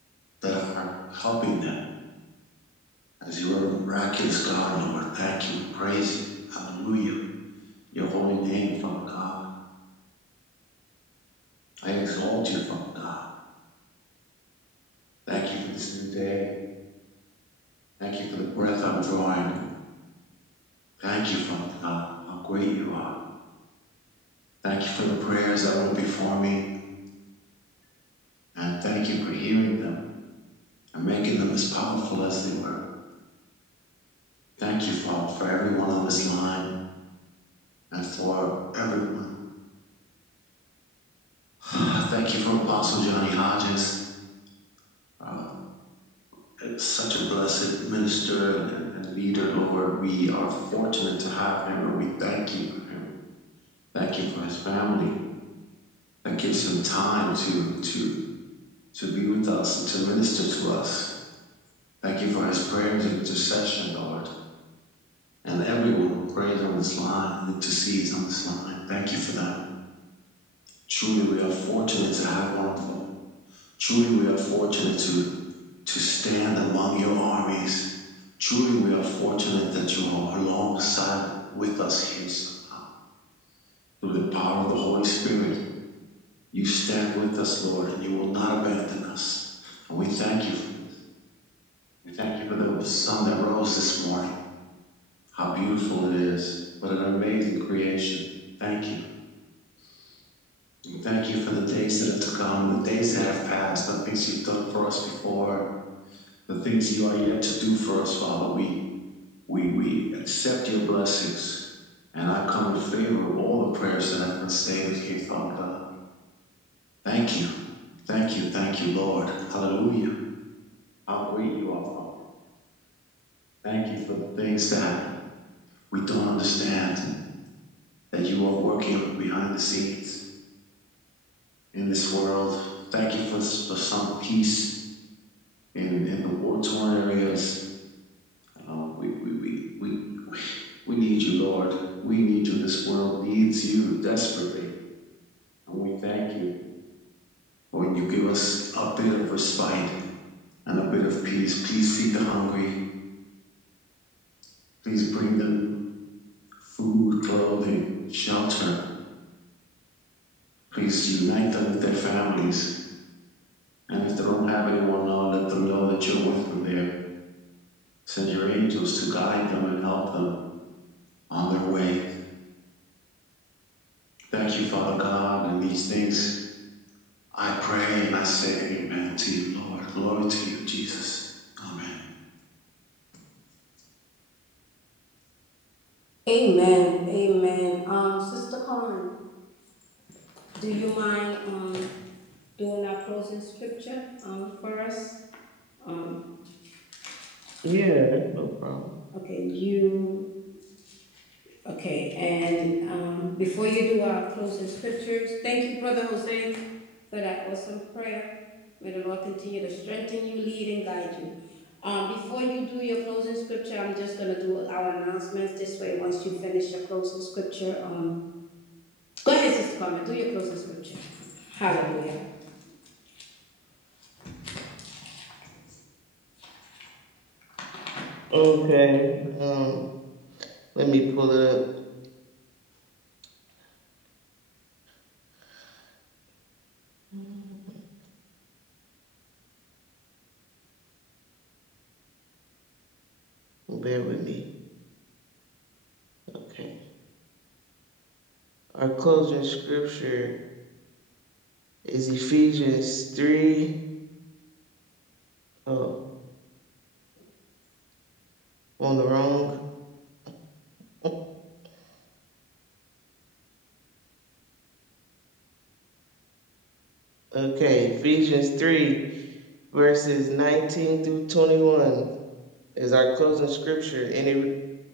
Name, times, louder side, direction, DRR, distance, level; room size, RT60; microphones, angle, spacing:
voice 1, 0.4-1.7 3.2-7.2 7.9-9.5 11.8-13.3 15.3-16.5 18.0-19.6 21.0-23.1 24.6-26.6 28.5-30.0 30.9-32.8 34.6-36.7 37.9-39.3 41.6-43.9 45.2-45.5 46.6-53.0 53.9-55.1 56.2-58.1 58.9-61.1 62.0-64.2 65.4-69.6 70.9-73.0 73.5-75.2 75.9-77.8 78.4-82.8 84.0-85.6 86.5-90.6 92.1-94.3 95.3-96.5 96.8-98.2 98.6-99.0 100.8-105.7 106.1-106.2 106.5-108.7 109.5-111.6 112.1-115.8 117.0-117.6 118.1-120.1 121.1-122.0 123.6-125.1 125.9-127.1 128.1-130.2 131.7-134.7 135.7-137.6 138.6-139.5 139.8-139.9 140.2-140.6 140.9-144.7 145.7-146.5 147.7-149.8 150.7-152.7 154.8-155.7 156.7-157.8 158.1-158.8 160.7-162.7 163.9-166.9 168.1-170.3 171.3-172.0 174.3-176.3 177.3-181.2 181.6-182.0, equal, 80° left, -3 dB, 3.0 m, -26 dB
voice 2, 186.3-189.1 190.5-191.9 192.6-195.1 195.8-196.1 197.0-197.6 199.1-200.2 201.6-206.6 207.1-208.3 208.8-211.3 211.8-218.1 219.2-222.3 224.2-225.2 227.7-228.0, equal, 30° left, -3 dB, 1.6 m, -28 dB
voice 3, 197.6-198.9 228.3-229.8 230.8-231.6 237.1-237.6 243.7-244.4 246.5-246.7 248.7-250.3 251.9-253.7 255.7-255.9 258.8-259.5 261.0-261.1 267.3-269.0 269.7-272.1 272.8-274.5, right 2 dB, 85° right, 5 dB, 1.1 m, -22 dB
9.4 x 9.1 x 4.8 m, 1.2 s
head